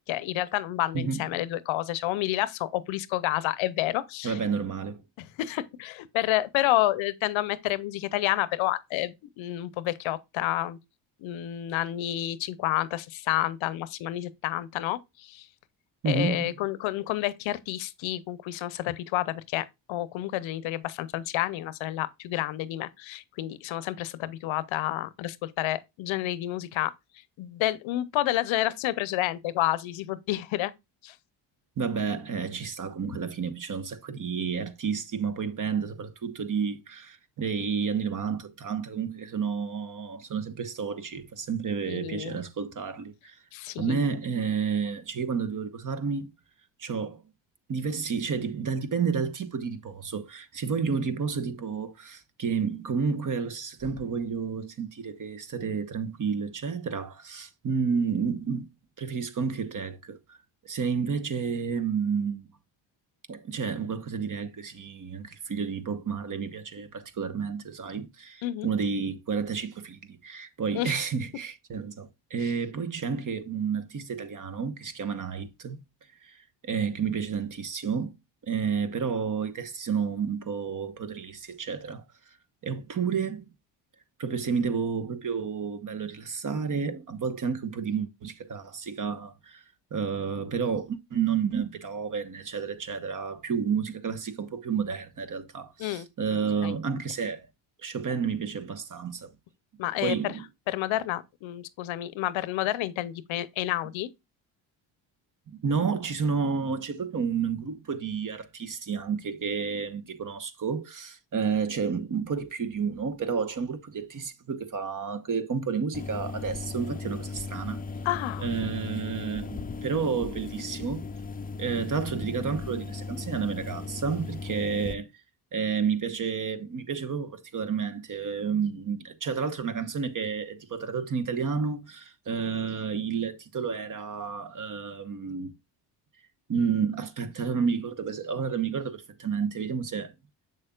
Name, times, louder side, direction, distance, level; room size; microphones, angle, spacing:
voice 1, 0.1-4.4 5.4-10.8 11.2-15.5 16.0-26.9 27.4-30.7 31.0-31.2 41.9-42.4 43.5-44.0 68.4-68.7 70.7-70.9 95.8-96.1 96.6-96.8 99.8-100.3 100.7-104.1 118.0-118.5, left 15 dB, 75° left, 0.7 m, -29 dB
voice 2, 0.9-1.3 4.2-5.0 16.0-16.6 31.8-43.4 43.8-46.3 46.8-47.2 47.7-58.7 59.0-60.4 60.6-62.5 63.3-75.8 76.2-76.4 76.6-78.1 78.4-82.0 82.6-83.4 84.2-89.6 89.9-97.5 97.8-99.3 100.0-100.4 105.5-117.8 118.4-121.1 121.6-125.1 125.5-135.5 136.5-140.1, right 6 dB, 40° right, 1.1 m, -30 dB
sound 1, 115.9-124.9, left 4 dB, 20° left, 0.5 m, -37 dB
7.1 x 6.5 x 2.3 m
supercardioid pair, 70°, 47 cm